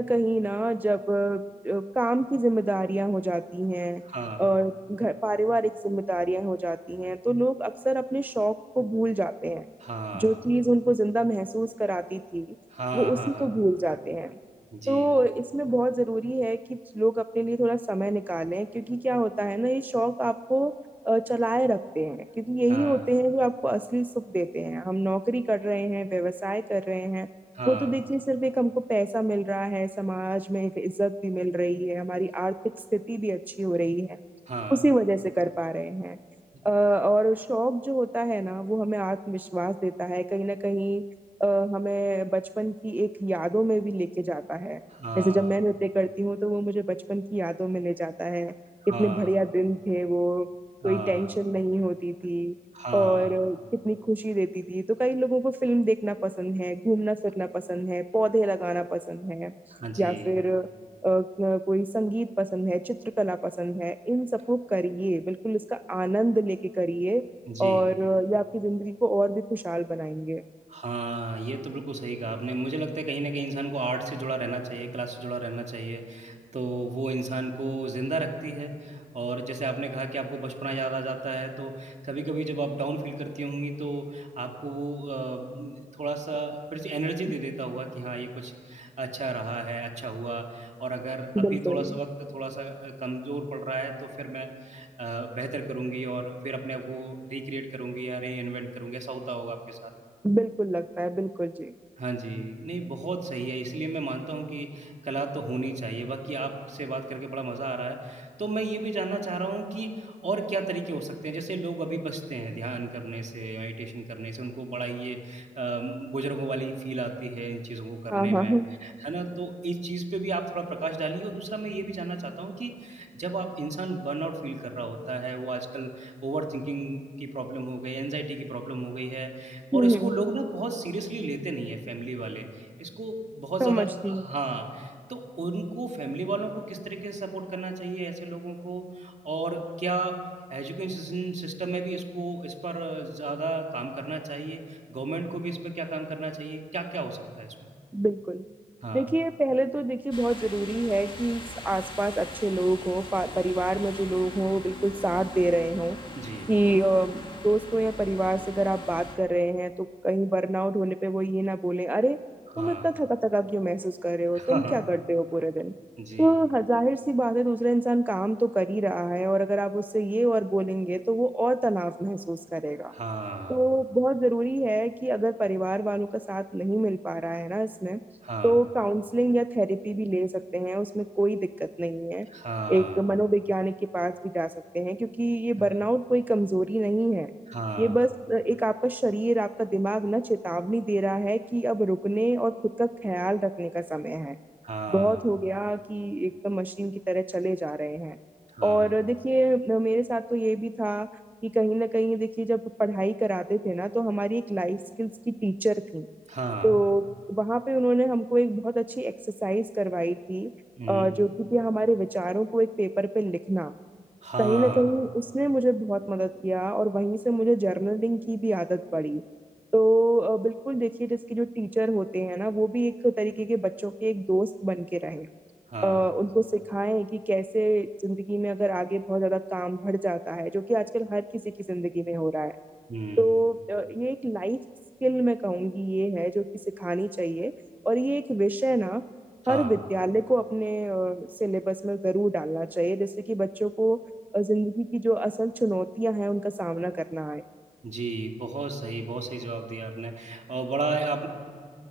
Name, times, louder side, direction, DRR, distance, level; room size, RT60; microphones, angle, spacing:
voice 1, 0.0-4.0 4.4-9.7 10.1-12.6 12.9-14.3 14.9-20.7 21.0-27.3 27.7-32.5 32.9-34.2 34.7-36.2 36.6-41.0 41.4-44.8 45.2-48.5 49.0-50.5 50.8-52.6 52.9-59.5 60.0-60.7 61.0-67.2 67.6-70.4 91.3-92.0 100.2-101.7 118.1-118.7 129.7-130.2 133.6-134.2 147.9-148.4 148.9-156.0 156.5-162.2 162.6-165.7 166.2-172.9 173.5-178.0 178.4-182.3 182.7-187.3 187.8-192.5 192.8-194.4 194.9-198.2 198.6-201.1 201.4-206.1 206.6-209.1 209.4-210.5 210.9-213.7 214.4-219.2 219.7-225.3 225.8-231.4 231.7-232.6 233.2-234.6 235.0-236.5 236.8-237.5 237.8-239.0 239.5-244.0 244.3-247.4, right 1 dB, 10° right, 12 dB, 0.4 m, -26 dB
voice 2, 4.0-4.4 9.8-10.4 12.7-13.5 14.7-15.1 22.7-23.0 27.5-27.9 34.5-34.8 44.9-45.5 48.8-49.3 50.8-51.3 52.7-53.3 59.7-60.3 67.5-67.8 70.7-99.9 102.0-140.2 140.5-147.7 148.8-149.1 156.1-156.5 162.6-162.9 164.3-164.8 166.0-166.4 172.9-173.6 178.2-178.6 182.3-183.0 185.6-185.7 187.5-187.9 194.6-195.2 198.5-198.9 206.3-206.7 210.8-211.1 214.2-214.9 225.7-226.0 232.9-233.2 239.4-239.7 247.8-251.3, right 3 dB, 55° right, 4 dB, 2.1 m, -33 dB
sound 1, 150.1-159.2, left 1 dB, 35° left, 2.6 m, -40 dB
15.5 x 10.0 x 8.8 m, 2.1 s
cardioid pair, 55°, 14 cm